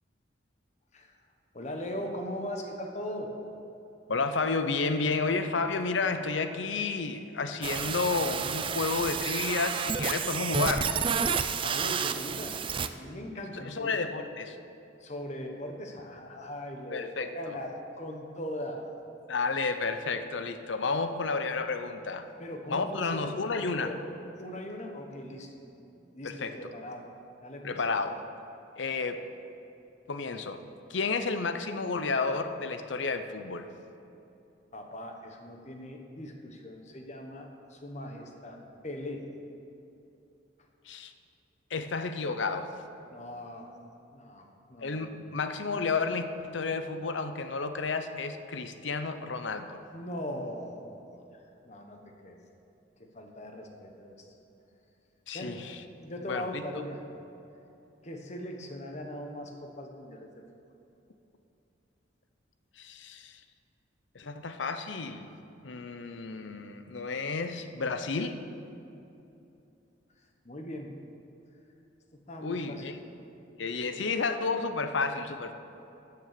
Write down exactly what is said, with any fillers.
Hola Leo, ¿cómo vas? ¿Qué tal todo? Hola Fabio, bien, bien. Oye Fabio, mira, estoy aquí haciendo un juego de trivias. Si quieres podemos jugar. Dale, de una. A mí me encanta, Es sobre me- deportes. sobre deportes. Ay, Leo, te voy a Perfecto. ganar con toda. Dale, perfecto, listo. Vamos con la primera pregunta. Pero ¿cómo Vamos turnarnos funciona? una y una. ¿Una y una? Ok, listo. Listo, Perfecto. preparado. Dale pues. Preparado. Eh, comienzo. ¿Quién es el máximo goleador de la historia del fútbol? Papá, eso no tiene discusión. Se llama Su Majestad Pelé. Estás equivocado. No, no, no, no. El máximo goleador en la historia del fútbol, aunque no lo creas, es Cristiano Ronaldo. No, mira, no, no te creo. Qué falta de respeto esto. Bueno, Sí. yo te voy a Bueno, jugar listo. una. ¿Qué selección ha ganado más copas mundiales de fútbol? Esa está fácil. Mm, ¿no es Brasil? Muy bien. Esto está muy Uy, fácil. qué, qué bien. Sí, esa estuvo súper fácil, súper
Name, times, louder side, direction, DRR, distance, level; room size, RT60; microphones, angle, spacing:
voice 1, 1.5-3.3 11.2-12.6 12.9-14.0 15.0-18.9 22.4-23.4 23.8-24.0 24.4-25.5 25.9-27.1 27.4-27.8 34.7-39.4 43.1-43.7 44.1-45.2 49.9-52.4 53.0-54.3 55.3-55.7 55.9-57.0 58.0-60.4 70.2-71.0 72.1-72.9 73.7-74.1, left 1 dB, 35° left, 3 dB, 1.2 m, -40 dB
voice 2, 4.1-10.9 13.7-14.6 16.9-17.3 19.3-22.3 22.7-23.9 26.2-26.5 27.6-28.2 28.8-29.2 30.1-30.6 30.9-33.7 40.9-41.1 41.7-42.7 44.8-49.8 55.3-55.6 56.3-56.4 62.8-63.3 64.1-65.3 65.6-68.4 72.4-72.9 73.6-75.5, left 4 dB, 75° left, 9 dB, 0.7 m, -31 dB
sound 1, 7.6-12.9, right 6 dB, 25° right, 0.4 m, -30 dB
14.0 x 6.9 x 6.8 m, 2.8 s
head